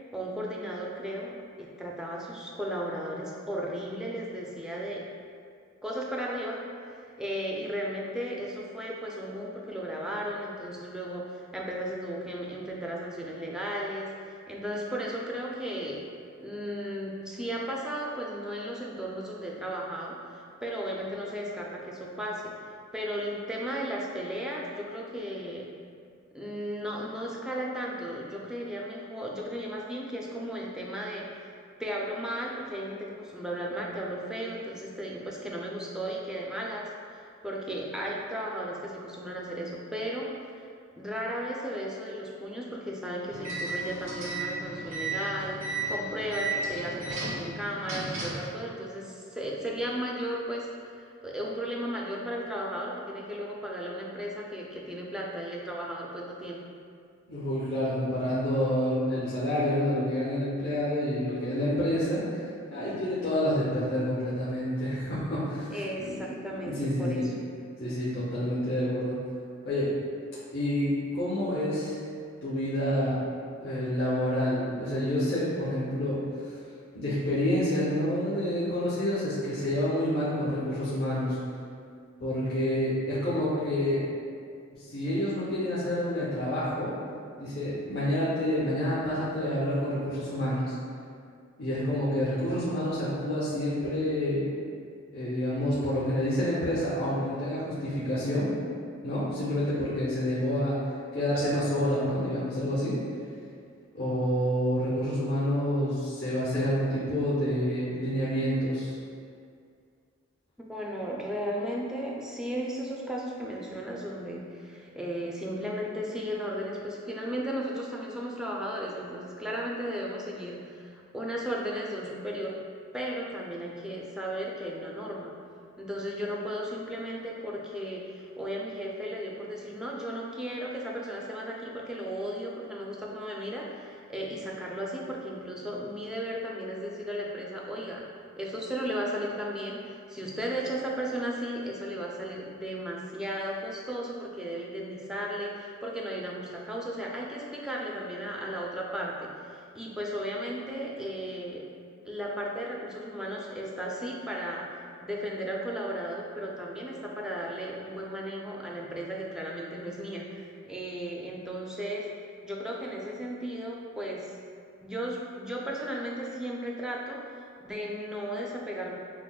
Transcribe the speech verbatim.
un coordinador, creo, y trataba a sus colaboradores horrible, les decía de cosas para arriba. Eh, y realmente eso fue pues un boom porque lo grabaron, entonces luego la empresa se tuvo que en- enfrentar a sanciones legales. Entonces por eso creo que mm, sí ha pasado, pues no en los entornos donde he trabajado, pero obviamente no se descarta que eso pase. Pero el tema de las peleas, yo creo que mm, no, no escala tanto. Yo creería mejor, yo creería más bien que es como el tema de te hablo mal, porque hay gente que acostumbra a hablar mal, te hablo feo, entonces te digo pues que no me gustó y que de malas, porque hay trabajadores que se acostumbran a hacer eso, pero rara vez se ve eso de los puños porque saben que se incurre ya también en una sanción legal, con pruebas, porque las otras tienen cámaras, entre otras cosas, entonces se- sería mayor pues eh, un problema mayor para el trabajador que tiene que luego pagarle a una empresa que, que tiene plata y el trabajador pues no tiene. Uy, claro, comparando el salario, ¿no? De lo que gana el empleado y lo que es la empresa, ahí tiene todas las de perder completamente. Exactamente, Sí, sí, por sí, eso. sí, sí, totalmente de acuerdo. Oye, ¿y cómo es tu vida eh, laboral? O sea, yo sé, por ejemplo, de experiencias, ¿no? De conocidos es que se llevan muy mal con recursos humanos, porque es como que si ellos no quieren hacer algo en el trabajo, dice, mañana te, mañana pásate a hablar con recursos humanos. Y es como que recursos humanos actúa siempre, eh, digamos, por lo que le dice la empresa, aunque no tenga justificación, ¿no? Simplemente porque se negó a quedarse más horas, ¿no? Digamos, algo así. O recursos humanos se va a hacer algún tipo de lineamientos. Bueno, realmente sí he visto esos casos que mencionas donde eh, simplemente siguen órdenes, pues finalmente nosotros también somos trabajadores, entonces claramente debemos seguir unas órdenes de un superior, pero también hay que saber que hay una norma. Entonces yo no puedo simplemente porque hoy a mi jefe le dio por decir, no, yo no quiero que esa persona esté más aquí porque lo odio, porque no me gusta cómo me mira, eh, y sacarlo así, porque incluso mi deber también es decir a la empresa, oiga, eso a usted no le va a salir tan bien. Si usted echa a esta persona así, eso le va a salir demasiado costoso porque debe indemnizarle, porque no hay una justa causa. O sea, hay que explicarle también a, a la otra parte. Y pues obviamente eh, la parte de recursos humanos está así para defender al colaborador, pero también está para darle un buen manejo a la empresa que claramente no es mía. Eh, entonces, yo creo que en ese sentido, pues yo, yo personalmente siempre trato de no desapegarme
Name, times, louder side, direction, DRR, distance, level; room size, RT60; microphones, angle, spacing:
voice 1, 0.1-5.1 5.8-6.6 6.9-16.0 16.4-22.5 22.9-25.7 26.3-31.3 31.8-40.3 41.0-50.7 51.2-56.7 65.7-67.3 110.6-122.6 122.9-125.4 125.8-138.0 138.4-151.6 152.0-162.1 162.4-164.3 164.8-168.9, equal, 5° right, -3 dB, 0.3 m, -35 dB
sound 1, 43.3-48.5, right 2 dB, 90° right, 1.0 m, -34 dB
voice 2, 57.3-66.2 66.6-67.3 67.8-69.2 69.6-69.9 70.5-72.0 72.4-73.3 73.6-76.5 76.9-81.4 82.2-84.1 84.8-86.9 87.4-90.8 91.6-94.5 95.1-98.5 99.0-100.8 101.1-103.0 103.9-108.9, equal, 50° left, -11 dB, 0.7 m, -28 dB
5.8 x 2.0 x 2.3 m, 2.2 s
head